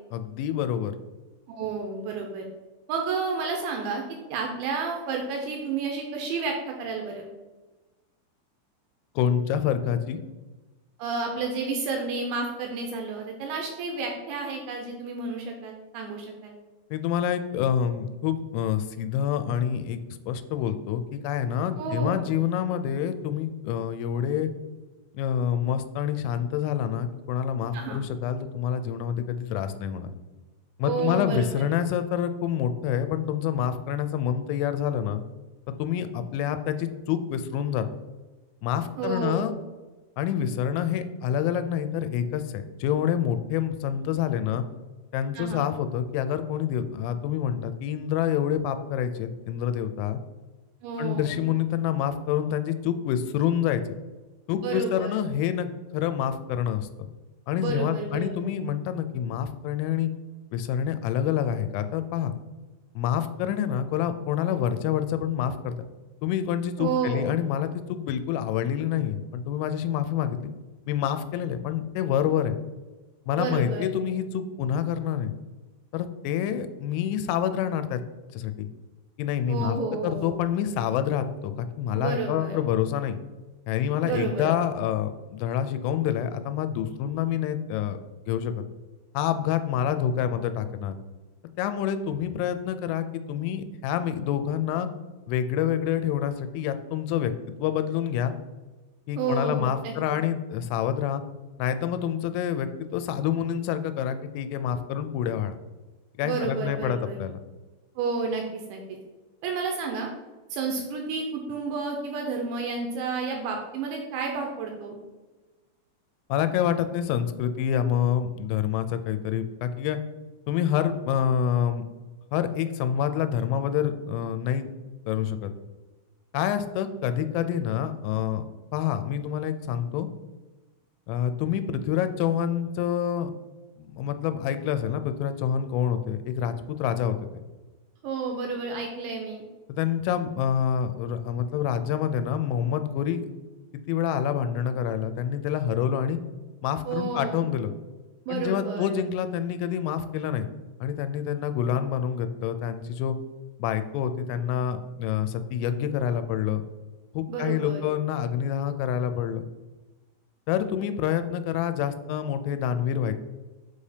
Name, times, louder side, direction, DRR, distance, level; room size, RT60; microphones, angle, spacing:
voice 1, 0.1-0.9 9.2-10.2 16.9-20.0 20.3-24.5 25.1-30.1 30.8-35.2 35.8-37.9 38.6-39.5 40.2-44.6 45.1-50.2 51.0-53.8 54.5-55.7 55.9-56.9 57.5-60.1 60.5-62.3 63.0-65.8 66.2-70.5 70.9-72.6 73.3-75.3 75.9-78.0 78.3-78.7 79.2-79.8 80.0-83.2 83.7-88.0 88.3-88.6 89.1-91.0 91.6-94.9 95.3-97.3 97.6-98.3 99.1-101.2 101.6-105.6 106.2-107.4 116.3-120.0 120.5-121.8 122.3-124.7 125.1-125.5 126.3-128.5 128.7-130.1 131.1-133.3 133.8-137.2 139.7-143.3 143.9-146.2 146.6-147.7 148.3-150.5 150.8-153.2 153.6-156.6 157.1-159.4 160.5-163.1, left 9 dB, 90° left, 10 dB, 3.1 m, -27 dB
voice 2, 1.5-2.5 2.9-4.0 4.3-7.3 11.0-16.5 21.8-22.3 27.7-28.0 30.9-31.6 39.0-39.5 45.4-45.6 50.8-51.3 54.6-55.2 57.6-58.3 66.8-67.3 73.4-73.9 79.5-80.3 81.9-82.6 84.0-84.5 99.2-100.2 106.2-107.2 108.0-109.0 109.4-110.1 110.5-115.0 138.0-139.4 146.9-147.5 148.3-148.9 157.3-157.8, right 4 dB, 80° right, 2 dB, 2.7 m, -31 dB
8.3 x 2.8 x 4.9 m, 1.2 s
omnidirectional pair, 5.7 m